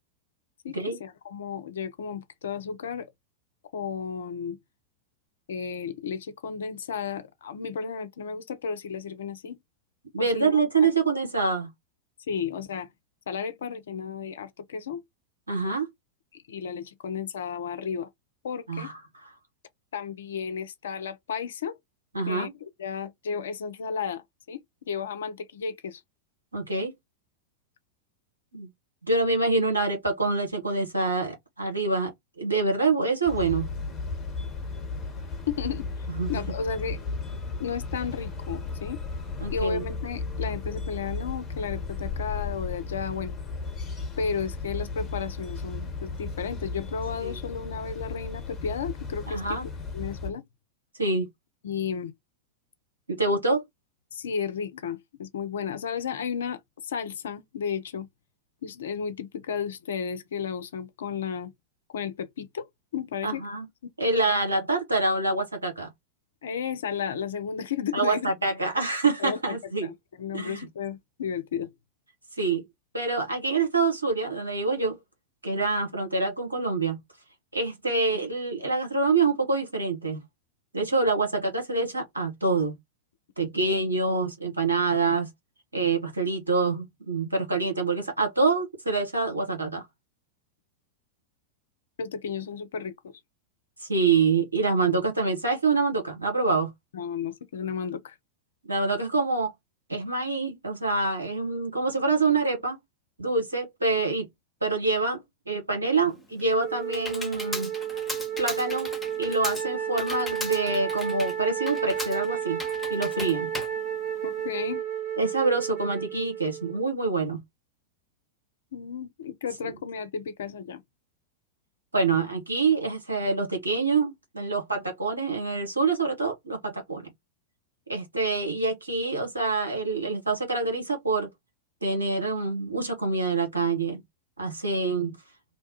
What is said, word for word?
Sí, que ¿ok? sea como, lleve como un poquito de azúcar con eh, leche condensada. A mí personalmente no me gusta, pero sí la sirven así. O si ¿Verdad? Le no, echan leche condensada. sí, o sea, está la arepa rellena de harto queso Ajá. y la leche condensada va arriba. Porque Ah, también está la paisa, ajá. que ya lleva, es ensalada, ¿sí? Lleva mantequilla y queso. Ok. Yo no me imagino una arepa con leche condensada arriba. De verdad, eso es bueno. No, o sea que no es tan rico, ¿sí? Y Ok. obviamente la gente se pelea, no, que la arepa es de acá o de allá, bueno, pero es que las preparaciones son pues, diferentes. Yo he probado Sí. solo una vez la reina pepiada, que creo que es Ajá. típica de Venezuela, Sí. y ¿Y te gustó? sí es rica, es muy buena. ¿Sabes? Hay una salsa, de hecho, que usted- es muy típica de ustedes que la usan con la, con el pepito, me parece. Ajá. Eh, La, la tártara o la guasacaca. Esa, la, la segunda que te La dije. guasacaca. Sí. El nombre es súper divertido. Sí. Pero aquí en el estado Zulia, donde vivo yo, que era frontera con Colombia, este, l- la gastronomía es un poco diferente. De hecho, la guasacaca se le echa a todo. Pequeños, empanadas, eh, pastelitos, mm, perros calientes, hamburguesas, a todo se le echa guasacaca. Los pequeños son súper ricos. Sí, y las mandocas también. ¿Sabes qué es una mandoca? ¿La has probado? No, no sé qué es una mandoca. La mandoca es como, es maíz, o sea, es un- como si fuera a hacer una arepa dulce, pe- y- pero lleva eh, panela y lleva también plátano y lo hace en forma de como parecido a un pretzel, algo así, y lo fríen. Ok. Es sabroso con mantequilla y queso, muy, muy bueno. Mm, ¿y qué otra Sí. comida típica es allá? Bueno, aquí es, eh, los tequeños, los patacones, en el sur sobre todo, los patacones. Este, y aquí, o sea, el, el estado se caracteriza por tener um, mucha comida de la calle. Hacen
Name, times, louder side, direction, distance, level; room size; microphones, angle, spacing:
voice 1, 0.6-3.1 3.7-4.6 5.5-9.6 10.2-10.6 12.3-12.9 13.3-15.0 16.3-18.1 18.4-18.9 19.9-21.8 22.3-24.6 24.9-26.0 35.5-37.0 37.6-39.0 39.5-43.3 44.2-49.6 49.9-50.4 51.6-52.1 54.1-58.1 58.6-61.5 61.9-62.7 62.9-63.4 66.4-68.3 69.2-69.6 69.8-71.7 92.0-93.1 96.9-98.2 114.2-114.8 118.7-120.8, left 6 dB, 65° left, 0.4 m, -33 dB
voice 2, 10.1-11.7 15.5-15.9 18.7-18.9 22.1-22.5 26.5-26.9 28.5-28.7 29.1-32.1 32.4-33.7 36.2-36.3 39.4-39.8 47.2-47.4 49.3-49.7 51.0-51.3 53.1-53.6 63.2-63.7 64.0-65.9 67.9-69.9 70.3-70.7 72.4-72.6 72.9-75.0 75.4-77.0 77.5-80.2 80.7-82.8 83.4-85.3 85.7-89.8 93.8-96.7 98.6-99.5 99.9-102.8 103.2-104.3 104.6-107.7 108.4-108.9 109.2-112.6 112.9-113.5 115.2-117.4 121.9-127.0 127.9-131.3 131.8-134.0 134.4-135.2, right 3 dB, 80° right, 1.0 m, -26 dB
sound 1, 33.3-50.3, left 4 dB, 20° left, 1.1 m, -35 dB
Computer keyboard, 106.1-114.7, left 2 dB, 5° left, 0.8 m, -38 dB
Wind instrument woodwind instrument, 106.5-116.9, right 8 dB, 40° right, 0.9 m, -32 dB
2.7 x 2.2 x 2.8 m
figure-of-eight pair, 90°, 0 cm